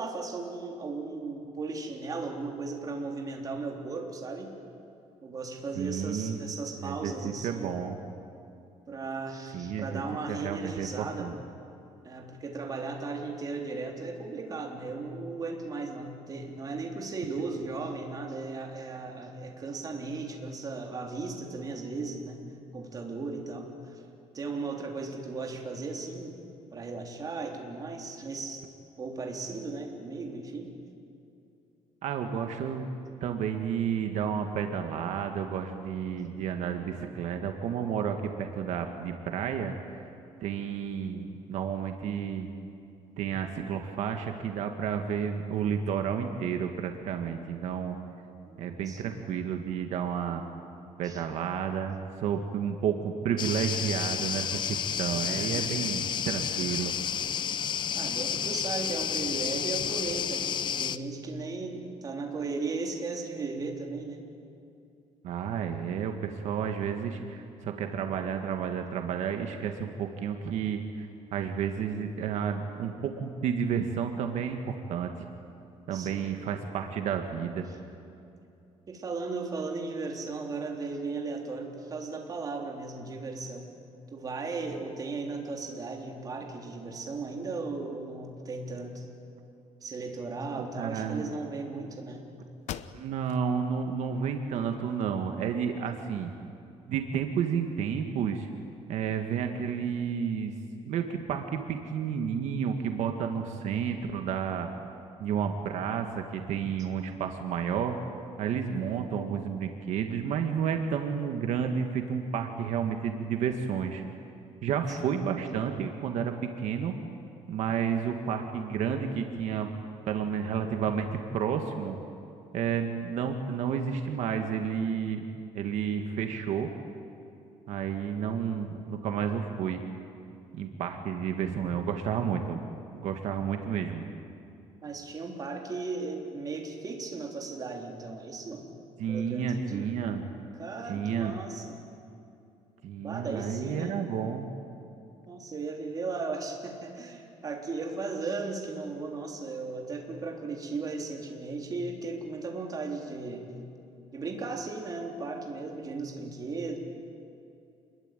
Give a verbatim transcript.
faço algum, algum polichinelo, alguma coisa para movimentar o meu corpo, sabe? Eu gosto de fazer essas, essas pausas. Exercício assim, é bom. Pra, Sim, pra dar uma energizada. É, porque trabalhar a tarde inteira direto é complicado, né? Eu não aguento mais, não. Não é nem por ser idoso, jovem, nada. É, é, é cansa a mente, cansa a vista também, às vezes, né? Computador e tal. Tem alguma outra coisa que tu gosta de fazer, assim, para relaxar e tudo mais? Nesse, ou parecido, né? Comigo, enfim. Ah, eu gosto também de dar uma pedalada, eu gosto de, de andar de bicicleta. Como eu moro aqui perto da, de praia, tem normalmente tem a ciclofaixa que dá para ver o litoral inteiro praticamente. Então é bem tranquilo de dar uma pedalada. Sou um pouco privilegiado nessa questão, né? E é bem tranquilo. Ah, bom que tu sabe que é um privilégio e aproveita. Tem gente que nem tá na correria e esquece de viver também, né? Ah, é, o pessoal às vezes só quer trabalhar, trabalhar, trabalhar e esquece um pouquinho que às vezes é, um pouco de diversão também é importante, também Sim. faz parte da vida. E falando, falando em diversão, agora veio bem aleatório por causa da palavra mesmo, diversão. Tu vai ou tem aí na tua cidade parque de diversão ainda ou não tem tanto? Esse litoral e tal, acho que eles Ah, não veem muito, né? não, não, não vem tanto não. É de assim, de tempos em tempos, é, vem aqueles meio que parque pequenininho que bota no centro da de uma praça que tem um espaço maior. Aí eles montam alguns brinquedos, mas não é tão grande feito um parque realmente de diversões. Já foi bastante quando era pequeno, mas o parque grande que tinha pelo menos relativamente próximo é, não, não existe mais. Ele, ele fechou, aí não, nunca mais eu fui em parque de diversão. Eu gostava muito, gostava muito mesmo. Mas tinha um parque meio que fixo na tua cidade, então, é isso? Pelo que eu Tinha, entendi. tinha, Cara, que tinha, massa! Lá, tinha, daí aí sim, era hein? bom. Nossa, eu ia viver lá, eu acho. Aqui eu faz anos que não vou, nossa, eu até fui para Curitiba recentemente e fiquei com muita vontade de, de brincar assim, né, no parque mesmo, de ir nos brinquedos.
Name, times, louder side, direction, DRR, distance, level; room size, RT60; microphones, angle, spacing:
voice 1, 0.0-4.6 5.2-7.7 8.9-11.3 12.0-22.4 22.7-24.0 24.3-26.4 26.7-28.7 29.0-30.7 48.5-49.0 51.0-51.2 55.3-55.9 57.9-64.2 75.9-76.3 78.9-83.7 84.1-89.1 89.8-92.3 114.9-115.0 134.8-138.7 139.1-139.9 140.6-141.8 143.0-143.9 145.3-153.5 154.1-156.8, right 3 dB, 30° right, 1 dB, 3.5 m, -36 dB
voice 2, 5.8-6.4 6.8-8.0 9.5-10.0 10.3-11.3 32.0-40.0 40.4-42.5 43.2-48.0 48.6-50.5 51.0-56.9 65.2-75.3 75.9-77.7 90.8-91.3 92.9-96.3 96.9-98.5 98.9-100.5 100.8-104.7 105.2-108.0 108.4-114.0 114.6-117.0 117.5-119.7 120.1-122.0 122.5-125.2 125.5-126.7 127.7-129.8 130.5-132.6 132.9-134.1 139.0-140.3 140.9-141.3 142.8-144.5, right 7 dB, 75° right, 5 dB, 1.9 m, -31 dB
sound 1, 53.4-61.0, left 8 dB, 40° left, 0.7 m, -31 dB
popping paper bag, 92.6-93.5 93.9-94.0 94.6-95.5, left 11 dB, 80° left, 1.0 m, -43 dB
28.0 x 21.5 x 9.2 m, 2.6 s
cardioid pair, 160°, 12 cm